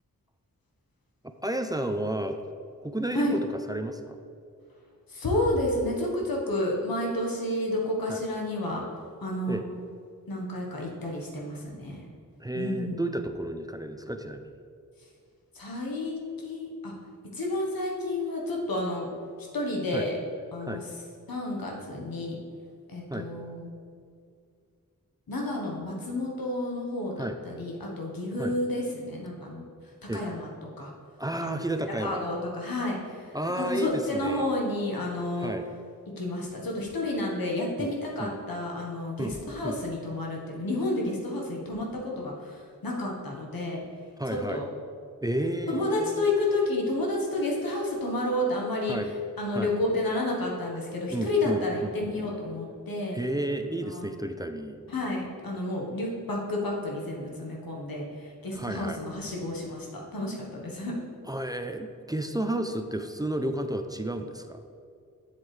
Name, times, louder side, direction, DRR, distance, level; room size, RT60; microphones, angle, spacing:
voice 1, 1.4-2.4 2.8-4.2 8.1-8.2 9.5-9.6 12.4-14.5 19.9-20.1 20.6-20.8 23.1-23.3 27.2-27.4 28.4-28.5 30.1-30.2 31.2-32.2 33.3-34.5 35.4-35.7 37.8-37.9 38.2-38.3 39.2-39.3 39.6-39.8 44.2-44.6 45.2-46.3 48.9-49.1 49.5-49.7 51.1-51.9 53.1-54.8 58.5-59.0 61.3-64.6, right 1 dB, 10° right, 6 dB, 0.5 m, -32 dB
voice 2, 5.1-8.8 9.2-9.6 10.3-12.0 12.5-13.1 15.5-16.9 17.3-19.1 19.5-20.2 20.5-20.8 21.3-22.4 22.9-23.7 25.3-29.6 30.1-30.5 30.8-30.9 31.4-31.5 32.0-33.3 33.5-35.5 36.2-43.8 44.3-44.7 45.7-49.0 49.4-53.2 53.9-54.1 54.9-60.9, left 1 dB, 90° left, -2 dB, 1.4 m, -30 dB
7.5 x 7.5 x 3.3 m, 2.3 s
cardioid pair, 40°, 34 cm